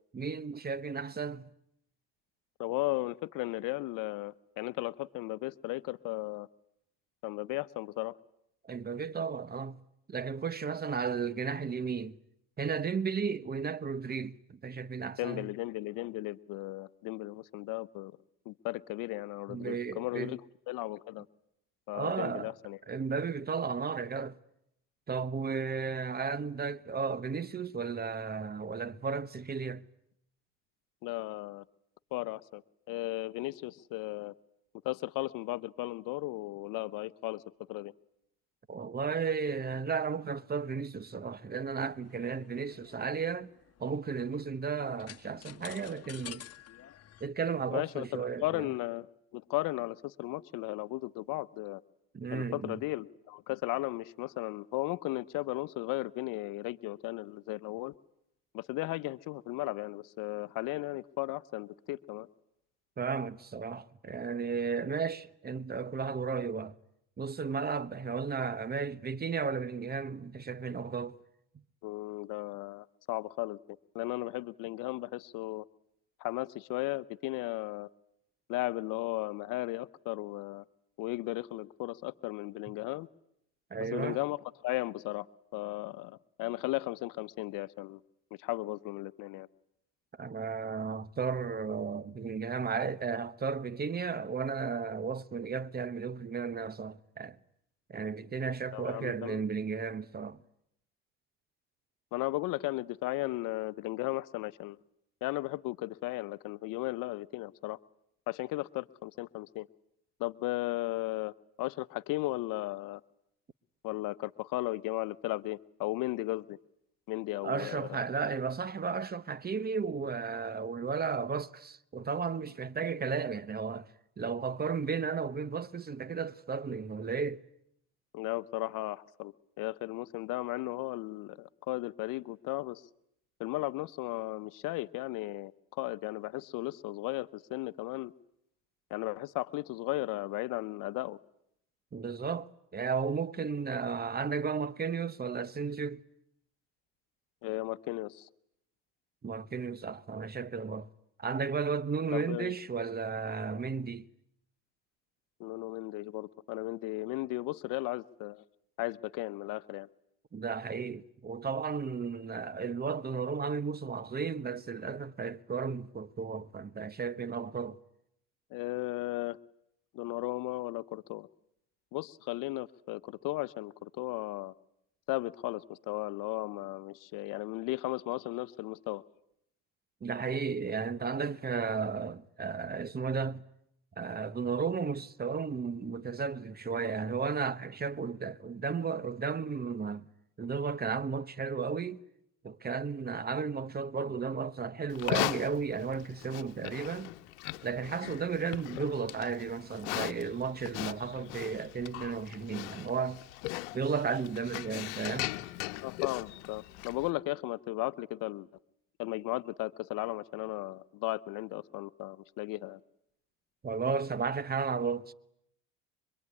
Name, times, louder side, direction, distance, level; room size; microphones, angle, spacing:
voice 1, 0.1-1.5 8.6-9.8 10.1-12.2 12.6-15.5 19.5-20.4 21.9-22.5 22.9-24.4 25.1-29.8 38.7-43.5 43.8-46.4 47.2-48.7 52.1-52.8 63.0-66.7 67.2-71.2 83.7-84.2 90.2-97.4 97.9-100.4 117.4-123.9 124.2-127.4 141.9-146.0 149.2-150.9 151.2-154.0 160.3-167.8 180.0-183.4 184.0-190.1 190.4-192.0 192.4-197.1 197.6-203.2 203.7-205.3 213.6-215.1, right 5 dB, 25° right, 1.2 m, -34 dB
voice 2, 2.6-6.5 7.2-8.1 15.2-18.1 18.4-20.4 20.7-21.3 21.9-22.8 31.0-31.6 32.1-32.6 32.9-34.3 34.8-37.4 37.7-37.9 47.7-48.1 48.4-51.8 52.3-57.9 58.5-62.3 71.8-73.6 73.9-75.6 76.2-77.9 78.5-80.6 81.0-83.1 83.8-84.4 84.6-85.3 85.5-88.0 88.4-89.5 98.7-99.4 102.1-104.8 105.2-107.8 108.3-109.7 110.2-111.3 111.6-113.0 113.8-116.6 117.1-118.0 128.1-132.8 133.4-138.1 138.9-141.2 147.4-148.3 152.1-152.5 155.4-158.4 158.8-159.9 168.5-169.4 169.9-171.3 171.9-174.5 175.1-179.0 205.8-208.5 209.0-212.8, left 19 dB, 65° left, 1.0 m, -35 dB
sound 1, 41.8-47.3, left 10 dB, 45° left, 1.6 m, -50 dB
Livestock farm animals working animals, 194.9-207.1, left 19 dB, 85° left, 1.1 m, -39 dB
25.5 x 23.5 x 9.8 m
supercardioid pair, 80°, 35 cm